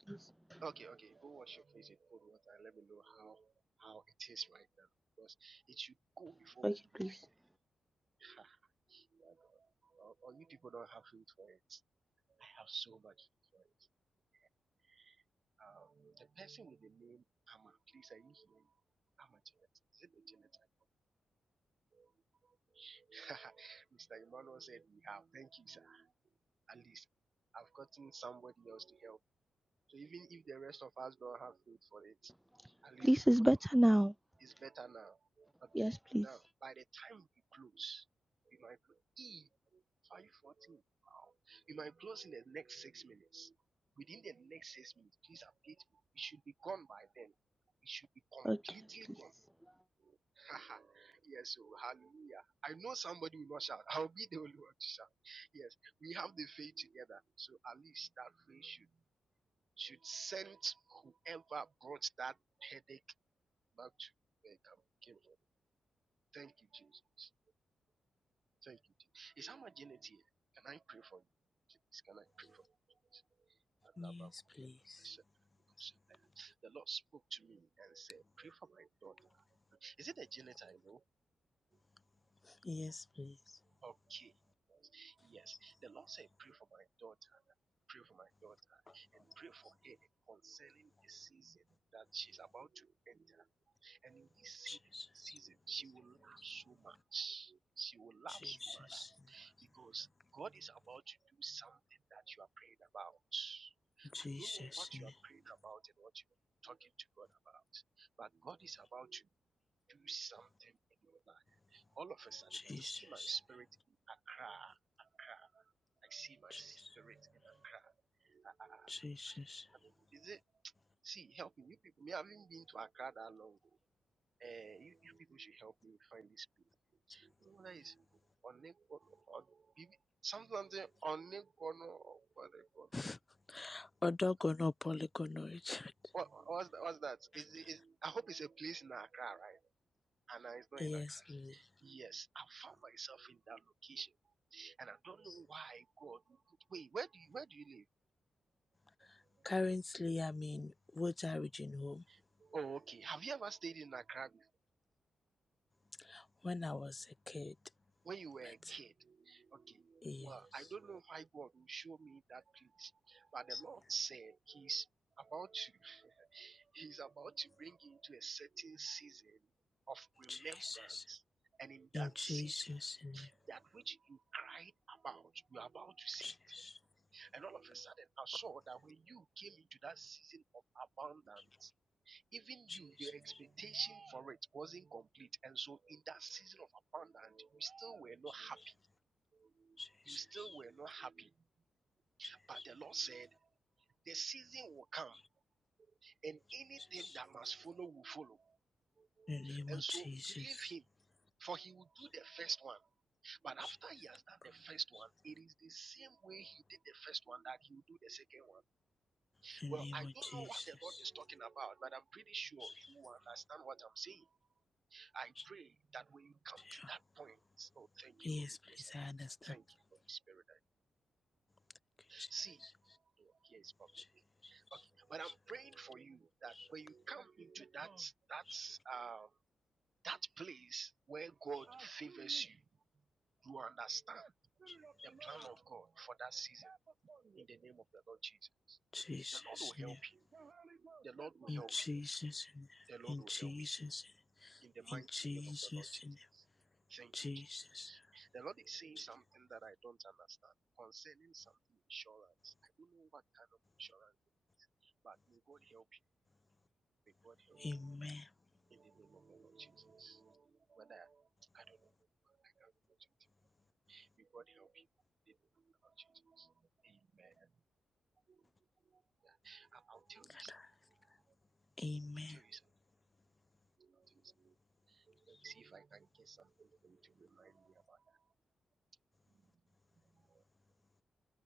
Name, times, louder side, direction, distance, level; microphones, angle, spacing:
voice 1, 0.1-0.6 6.6-7.3 33.0-34.1 35.7-36.3 48.4-48.6, right 1 dB, 5° right, 0.3 m, -31 dB
voice 2, 0.6-3.5 3.8-4.9 5.2-7.2 8.2-8.6 8.9-11.8 12.3-13.3 13.5-13.7 14.3-14.5 14.9-15.2 15.6-18.7 19.2-19.4 19.9-20.7 21.9-22.1 22.4-26.1 26.7-27.0 27.5-29.2 29.9-32.3 32.8-33.1 34.4-35.8 36.2-38.0 38.5-43.5 44.0-45.8 46.1-47.3 47.8-49.3 50.0-58.9 59.8-63.0 63.7-64.1 64.4-65.4 66.3-67.3 68.6-68.8 69.1-70.2 70.5-71.2 71.7-72.7 73.1-73.2 73.8-74.3 74.6-75.2 75.8-79.4 79.8-81.0 83.8-84.3 84.7-87.4 87.9-90.0 90.3-91.6 91.9-93.5 93.8-94.8 95.1-101.8 102.1-106.2 106.6-109.3 109.9-110.7 111.0-111.4 111.7-113.7 114.1-115.6 116.0-117.9 118.2-118.9 119.3-119.4 120.1-120.4 121.0-123.6 124.4-126.5 127.1-128.0 128.4-130.0 130.2-132.9 136.1-139.6 140.3-141.0 141.5-144.1 144.5-147.8 152.1-154.5 158.0-164.9 165.2-169.4 169.9-171.2 171.6-172.6 173.1-176.3 177.1-181.7 182.1-188.7 189.3-189.8 190.1-191.3 192.2-193.5 194.0-195.2 196.0-198.6 199.0-200.8 201.4-202.9 203.2-208.6 209.4-214.3 214.9-218.3 219.4-219.6 219.9-220.6 222.1-222.6 223.2-223.9 224.5-229.3 230.0-232.6 233.4-234.3 234.6-236.8 237.0-238.4 238.7-238.8 239.3-241.7 242.9-243.7 244.6-245.4 245.7-245.9 246.3-246.4 246.9-247.3 247.8-251.6 251.9-253.5 253.8-254.1 254.8-256.0 257.2-257.8 258.7-261.3 261.5-261.9 262.3-262.7 263.9-264.9 265.3-265.4 265.8-266.5 266.8-267.5 268.3-268.4 268.9-270.6 272.3-272.6 273.8-274.5 274.9-278.2 280.3-280.4, right 5 dB, 50° right, 1.3 m, -50 dB
voice 3, 74.0-75.1 82.4-83.6 85.6-85.7 88.9-89.2 94.7-95.4 98.3-99.1 99.6-99.7 104.0-105.2 112.5-113.3 116.5-117.0 118.9-119.8 132.9-133.2 133.5-136.1 140.8-141.7 145.2-145.4 149.0-152.1 156.0-157.6 158.4-158.8 160.0-160.7 163.5-163.6 170.3-171.1 171.9-173.3 176.2-176.8 182.7-183.4 189.8-190.6 192.2-192.7 196.8-197.2 199.3-200.7 203.6-203.7 204.4-204.5 209.5-211.1 212.6-212.7 215.4-215.5 216.6-216.9 218.2-219.6 222.0-222.3 223.9-224.1 224.4-224.8 225.2-225.3 226.5-226.7 228.5-228.6 234.7-235.5 238.9-240.0 241.5-246.3 247.1-248.1 257.6-258.3 270.3-270.7 271.8-272.4 275.3-275.4, left 3 dB, 25° left, 0.7 m, -44 dB
cardioid pair, 70°, 0 cm